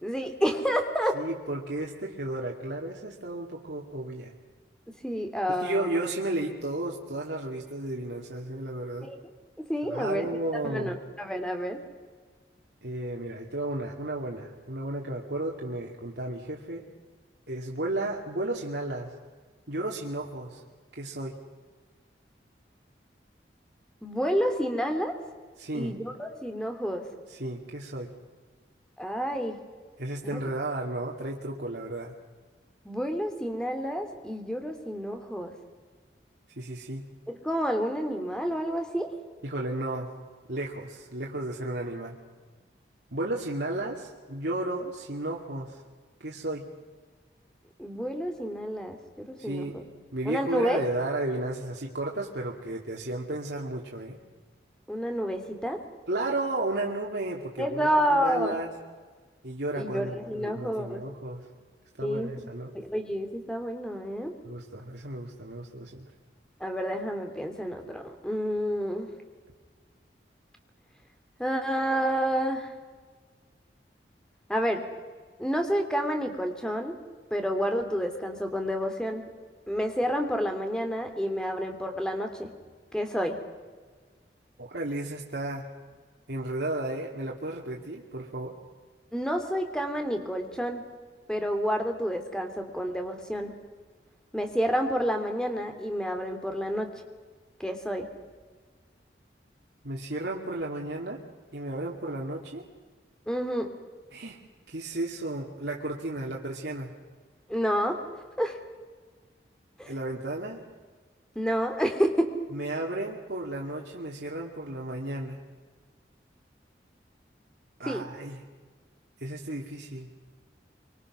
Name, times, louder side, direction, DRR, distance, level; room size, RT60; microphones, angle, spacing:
voice 1, 0.0-1.2 5.0-5.9 9.0-9.2 9.6-10.3 10.6-11.8 24.0-25.2 25.7-27.1 29.0-29.6 30.2-30.4 32.8-35.5 37.3-39.1 47.8-49.0 49.2-49.8 50.2-50.8 54.9-55.8 57.6-58.6 59.8-61.0 62.0-62.3 62.7-64.3 66.6-69.1 71.4-72.7 74.5-74.9 75.4-77.0 77.3-79.3 79.7-82.5 82.9-83.4 89.1-90.8 91.3-93.5 94.3-96.9 97.6-98.1 103.3-103.7 107.5-108.0 108.4-108.6 109.8-109.9 111.3-112.3 117.9-118.0, equal, 5° left, 5 dB, 2.9 m, -29 dB
voice 2, 1.1-4.3 5.6-9.1 9.8-11.0 12.8-16.8 17.5-19.1 19.7-20.6 21.0-21.4 25.6-25.9 27.3-28.1 30.0-32.2 36.6-37.1 39.4-40.1 40.5-42.2 43.1-45.8 46.2-46.7 49.4-49.8 50.1-54.2 56.1-58.7 59.4-61.5 62.0-62.7 64.4-66.1 84.6-85.7 86.3-88.6 99.8-101.2 101.5-102.6 104.1-104.4 104.7-106.9 109.9-110.6 112.5-115.4 117.8-118.4 119.2-120.1, right 2 dB, 75° right, -1 dB, 2.5 m, -33 dB
26.0 x 25.5 x 6.2 m, 1.4 s
head